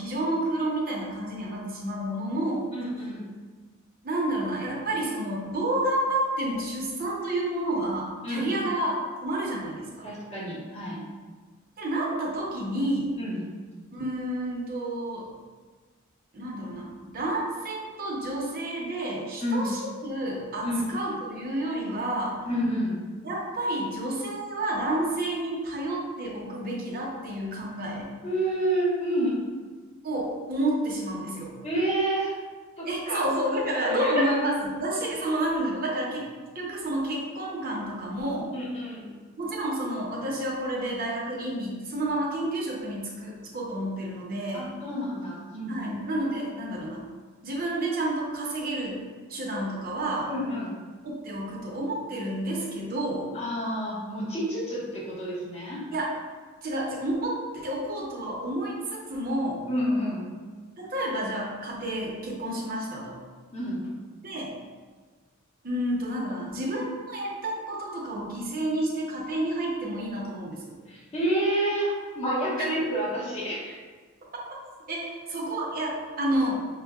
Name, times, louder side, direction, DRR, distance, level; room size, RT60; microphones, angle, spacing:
voice 1, 0.0-2.7 4.0-8.9 9.2-10.1 11.8-13.1 13.9-15.3 16.3-22.4 23.2-28.1 30.0-31.5 32.8-36.3 36.5-38.5 39.4-44.7 45.7-47.1 47.4-49.0 49.3-50.3 51.0-53.3 55.9-56.1 56.6-59.6 60.8-63.2 64.2-64.6 65.6-70.8 74.9-76.6, right 1 dB, 45° right, -3 dB, 0.7 m, -30 dB
voice 2, 2.7-3.2 8.2-8.6 10.0-11.0 13.2-13.4 19.4-19.7 20.6-20.9 22.4-23.0 28.2-29.4 31.6-32.4 32.8-33.2 33.8-34.2 38.5-39.1 44.5-45.9 50.3-50.7 53.3-55.8 59.7-60.3 63.5-63.8 70.9-73.8, right 1 dB, 30° left, -9 dB, 1.1 m, -29 dB
5.3 x 2.1 x 2.3 m, 1.4 s
head